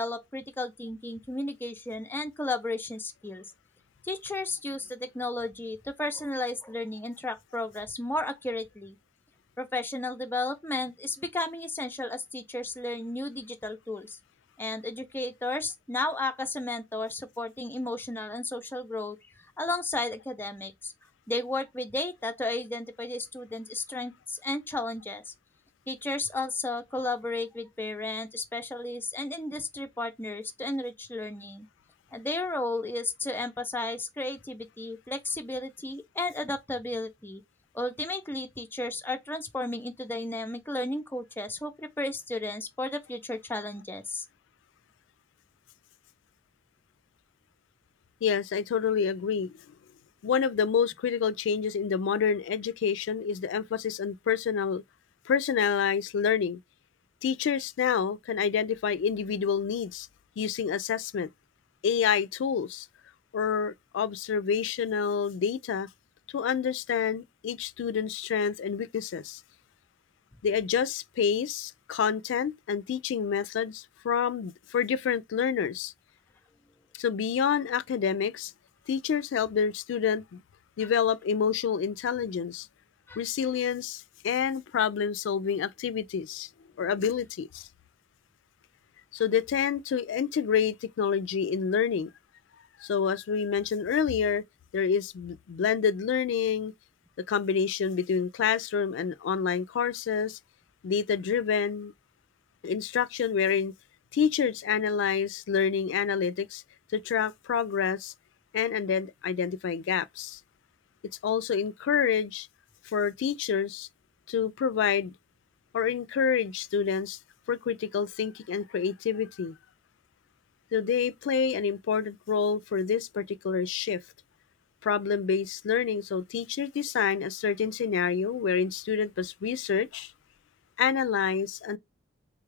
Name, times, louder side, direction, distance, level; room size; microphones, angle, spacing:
voice 1, 0.0-3.5 4.0-9.0 9.6-14.2 14.6-19.2 19.6-20.9 21.3-25.3 25.9-31.7 32.1-37.4 37.7-44.3 80.8-80.9 83.1-83.2, left 2 dB, 10° left, 0.5 m, -33 dB
voice 2, 48.2-49.5 50.2-54.8 55.3-56.6 57.2-60.1 60.4-61.3 61.8-62.9 63.3-65.9 66.3-69.4 70.4-75.9 77.0-78.5 78.9-80.4 80.8-82.7 83.2-86.5 86.8-87.7 89.1-92.1 92.8-94.4 94.7-96.7 97.3-100.4 100.8-101.9 102.6-103.7 104.1-106.6 106.9-108.1 108.5-110.4 111.2-112.5 112.9-113.9 114.3-115.1 115.7-117.2 117.5-119.5 120.7-124.0 124.8-130.1 130.8-131.8, left 7 dB, 75° left, 0.3 m, -28 dB
3.5 x 2.3 x 3.1 m
head